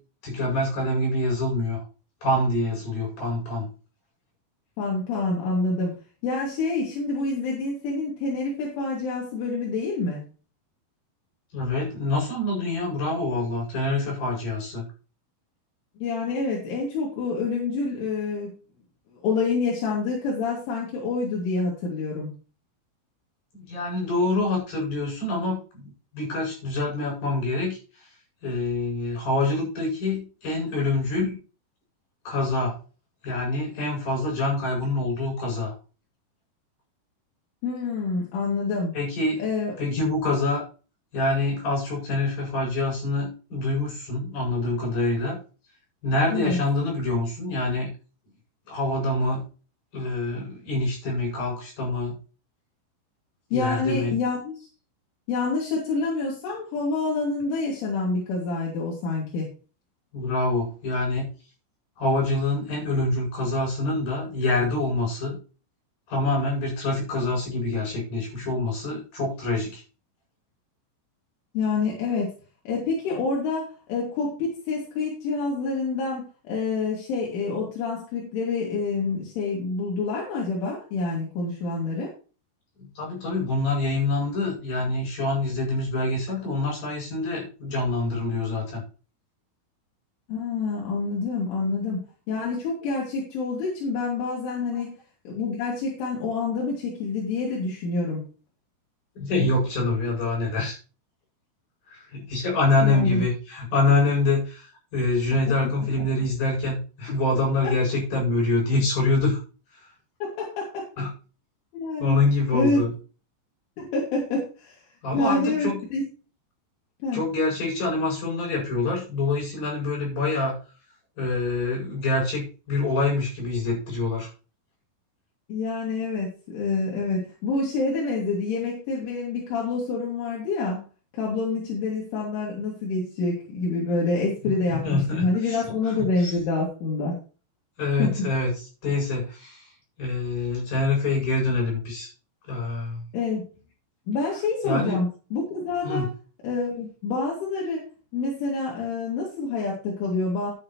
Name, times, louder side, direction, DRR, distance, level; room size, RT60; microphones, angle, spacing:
voice 1, 0.2-1.8 2.2-3.7 11.5-14.8 23.5-28.1 28.4-31.3 32.3-32.8 33.2-35.7 38.9-39.4 39.8-40.6 41.1-45.4 46.0-47.9 48.7-49.4 49.9-52.2 53.5-54.1 60.1-61.3 62.0-65.4 66.1-69.8 82.8-88.8 99.2-100.8 101.9-109.4 111.0-111.1 112.0-112.9 115.0-115.8 117.1-120.6 121.2-124.3 134.4-135.6 135.9-136.3 137.8-139.7 140.0-142.1 142.5-143.0 144.6-145.0 145.8-146.1, left 2 dB, 50° left, -2 dB, 9.4 m, -26 dB
voice 2, 4.8-6.0 6.2-10.2 16.0-18.5 19.2-22.3 37.6-38.9 39.4-39.7 46.3-46.6 53.5-54.5 55.3-59.5 71.6-72.3 72.7-82.1 90.3-95.0 95.3-98.2 102.8-103.2 110.2-110.9 111.7-112.2 112.5-112.8 113.8-114.8 115.1-116.0 117.0-117.2 125.5-130.9 131.1-137.2 138.0-138.3 143.1-143.4 144.1-146.1 146.4-147.8 148.1-150.5, left 3 dB, 75° left, -3 dB, 5.2 m, -27 dB
12.5 x 11.0 x 3.2 m, 0.36 s
omnidirectional pair, 5.6 m